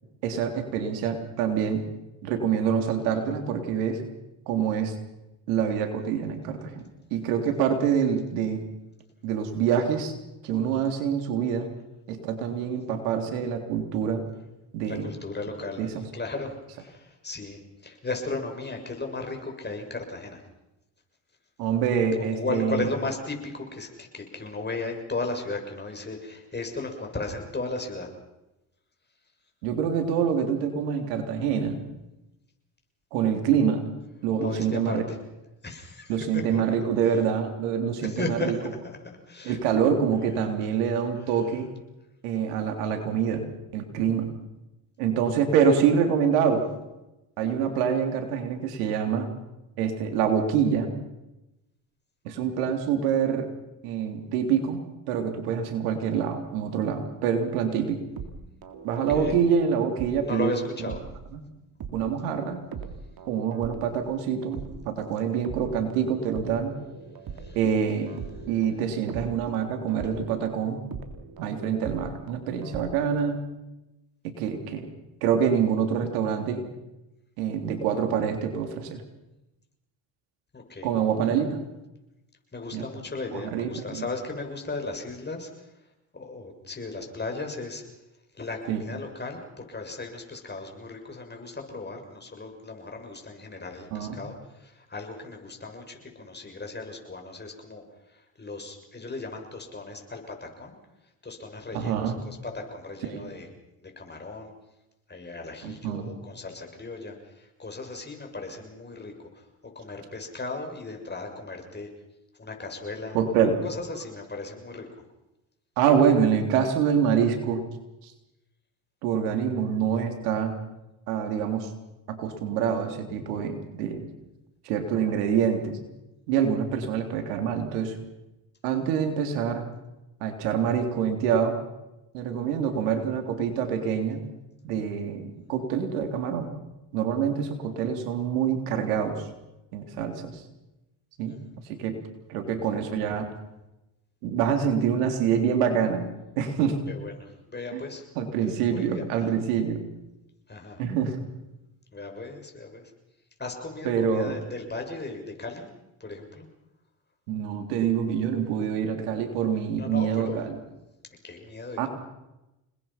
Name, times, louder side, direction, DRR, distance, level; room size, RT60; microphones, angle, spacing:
voice 1, 0.2-1.8 2.2-4.0 4.5-4.9 5.5-8.6 9.2-10.1 10.4-11.7 12.1-14.3 14.7-15.1 15.8-16.0 21.6-22.9 29.6-31.8 33.1-33.8 34.2-35.0 36.1-38.6 39.4-41.7 42.2-43.5 43.7-44.3 45.0-46.6 47.4-49.3 49.8-50.9 52.3-53.5 53.8-54.8 55.1-58.0 58.8-60.5 61.3-61.4 61.9-62.6 63.3-66.7 67.6-68.1 68.5-70.8 71.4-73.4 74.2-74.9 75.2-76.6 77.4-79.0 80.8-81.6 82.7-82.9 83.3-84.0 88.7-88.8 93.9-94.2 101.7-102.2 103.1-103.3 105.6-106.1 113.1-113.6 115.8-117.6 118.0-118.1 119.0-120.6 121.1-121.7 122.1-124.1 124.7-125.8 126.3-127.9 128.6-129.6 130.2-131.6 132.1-134.2 134.6-136.5 136.9-139.2 139.7-140.4 141.2-141.3 141.7-142.0 142.3-143.2 144.2-146.1 146.4-146.8 147.7-147.8 148.2-149.8 150.8-151.2 153.8-154.4 157.3-160.6 161.8-161.9, right 7 dB, 90° right, 6 dB, 3.5 m, -26 dB
voice 2, 14.8-15.9 16.1-20.4 22.2-28.1 34.4-35.2 35.6-36.6 37.0-37.2 38.0-39.6 59.1-59.4 60.2-61.0 67.4-67.6 80.5-80.9 82.5-85.5 86.1-87.8 88.3-97.8 98.1-100.8 101.2-102.0 102.3-103.5 103.8-104.5 105.1-109.4 109.8-111.9 112.4-113.2 113.6-114.9 141.3-141.5 146.9-148.0 148.7-149.0 150.5-150.8 151.9-152.8 153.4-155.7 156.0-156.5 159.8-160.4 161.2-161.9, left 3 dB, 25° left, 3 dB, 6.9 m, -36 dB
sound 1, 58.2-61.3 61.8-62.0 62.7-73.3, right 6 dB, 55° right, 3.5 m, -41 dB
29.5 x 20.5 x 5.8 m, 0.95 s
supercardioid pair, 75°, 44 cm